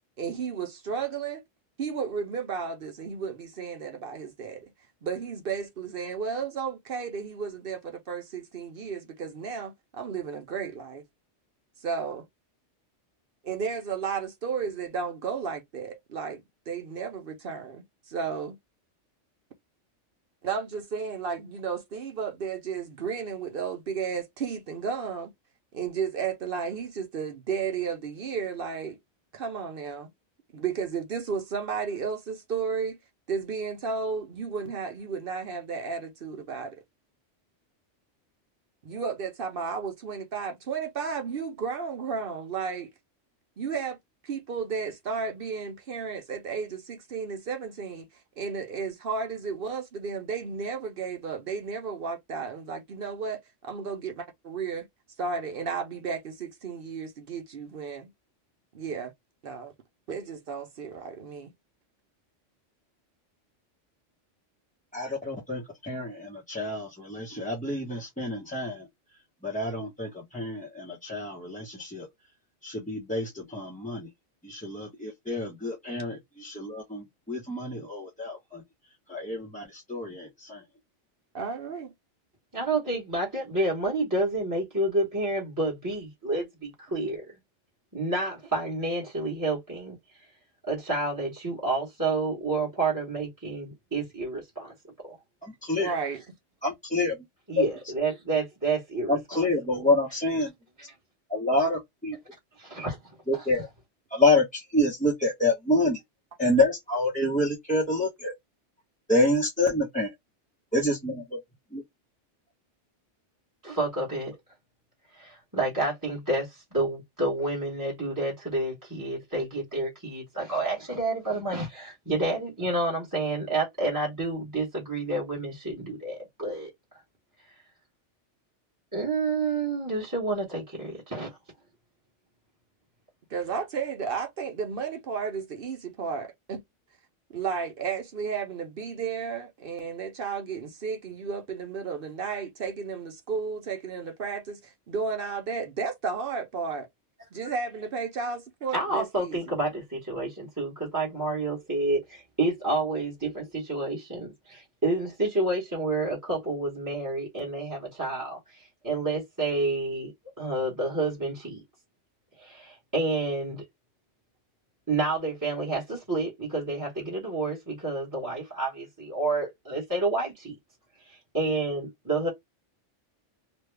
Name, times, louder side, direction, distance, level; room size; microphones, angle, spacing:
voice 1, 0.2-1.4 1.8-4.7 5.0-11.0 11.8-12.3 13.4-18.6 20.4-25.3 25.7-29.0 29.3-30.1 30.5-33.0 33.3-36.8 38.8-42.9 43.6-44.0 44.2-48.1 48.4-54.9 55.2-58.1 58.7-59.1 59.4-59.7 60.1-61.5 81.3-81.9 95.8-96.2 133.3-136.6 137.3-146.9 147.3-149.4, right 5 dB, 55° right, 0.8 m, -33 dB
voice 2, 64.9-68.9 69.4-72.1 72.6-74.1 74.4-78.6 79.1-80.6 95.4-95.9 96.6-97.2 97.5-97.6 99.1-100.5 101.3-102.2 103.3-103.7 104.1-106.0 106.4-108.3 109.1-110.1 110.7-111.4 111.7-111.8, left 2 dB, 10° left, 0.7 m, -27 dB
voice 3, 82.5-87.3 87.9-90.0 90.7-94.7 95.0-95.2 97.5-99.2 102.6-103.0 113.6-114.4 115.1-126.7 128.9-131.3 148.7-160.1 160.4-161.6 162.4-163.6 164.9-170.5 171.0-172.3, right 2 dB, 15° right, 1.2 m, -29 dB
3.0 x 2.2 x 3.2 m
omnidirectional pair, 1.2 m